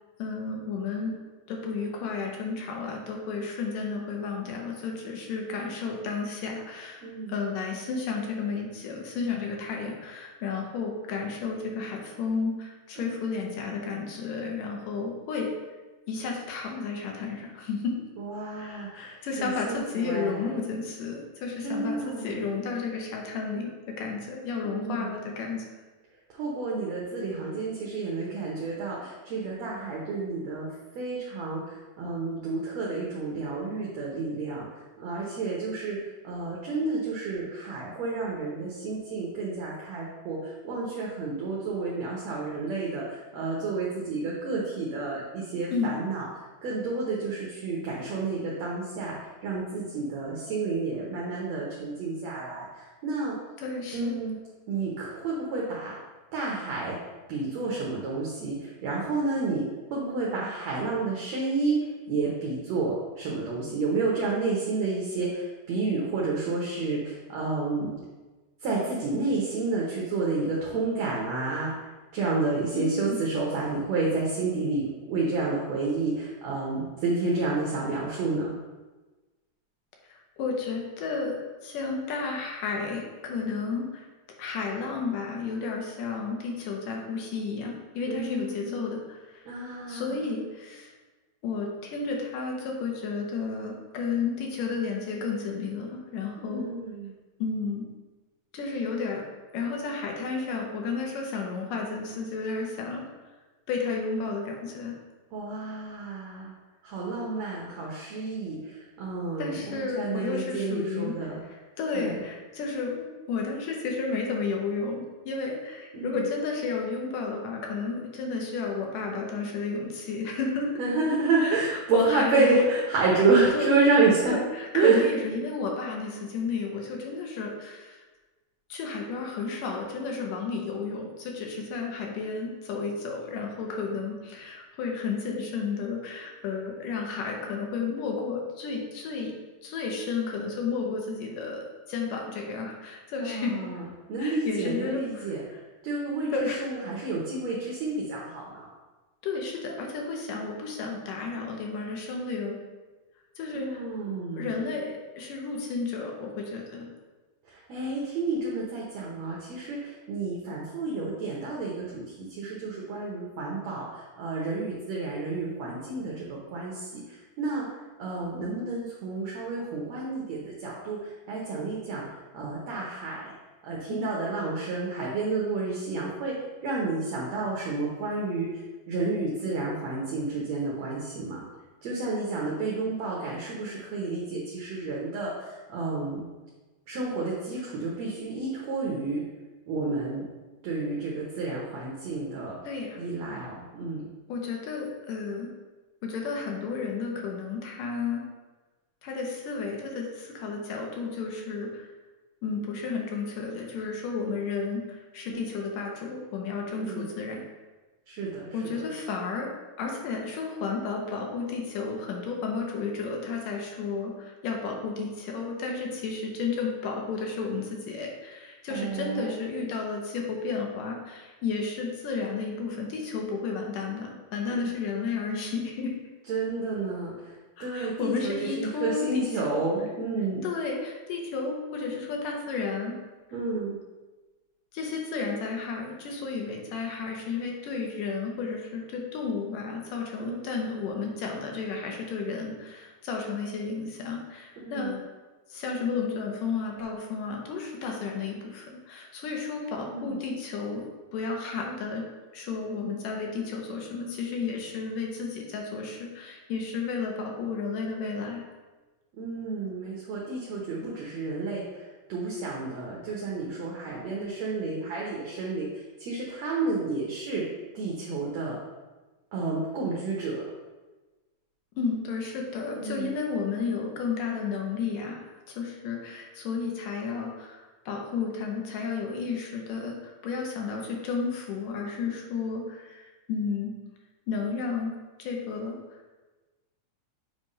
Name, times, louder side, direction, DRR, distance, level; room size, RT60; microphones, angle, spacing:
voice 1, 0.2-1.2 1.5-15.5 16.1-18.1 18.6-25.7 45.7-46.0 53.6-54.1 72.7-73.2 80.1-84.1 84.4-89.5 89.9-90.9 91.4-96.7 97.4-97.9 98.5-99.2 99.5-103.1 103.7-105.0 109.4-120.7 121.4-122.7 123.5-123.7 124.3-128.0 128.7-139.3 139.6-143.7 144.2-145.3 146.3-146.6 149.2-152.6 153.4-153.8 154.3-156.9 173.9-174.1 192.6-193.0 194.3-195.5 196.0-198.3 199.0-201.9 202.4-207.4 208.5-209.5 209.8-226.1 227.6-229.6 230.4-233.0 234.7-245.0 245.5-252.1 252.3-258.4 271.8-283.7 284.3-284.9 285.2-285.8, left 4 dB, 75° left, 1 dB, 2.5 m, -32 dB
voice 2, 7.0-7.3 13.0-13.1 18.2-20.4 21.6-22.4 24.8-25.1 26.3-34.7 35.0-46.3 46.6-53.4 53.9-54.4 54.7-55.9 56.3-57.0 57.3-67.9 68.6-78.5 88.1-88.8 89.5-90.2 96.4-97.1 105.3-106.6 106.8-111.4 111.9-112.2 115.9-116.2 120.8-124.4 124.7-125.1 143.2-145.4 145.8-148.7 153.5-154.5 157.5-167.7 168.0-172.1 172.3-173.2 173.6-176.3 176.6-178.5 178.9-181.4 181.8-186.2 186.9-189.2 189.7-190.2 190.6-192.6 192.9-194.1 205.3-205.4 206.8-207.1 208.1-208.8 218.7-219.4 224.5-224.7 226.3-227.3 227.6-230.5 233.3-233.8 240.2-240.3 244.7-245.0 249.9-250.2 259.2-261.8 262.1-267.4 267.7-268.6 269.3-270.4 272.8-273.1 282.0-282.1, right 3 dB, 65° right, -3 dB, 1.9 m, -30 dB
7.5 x 3.5 x 5.3 m, 1.2 s
omnidirectional pair, 3.9 m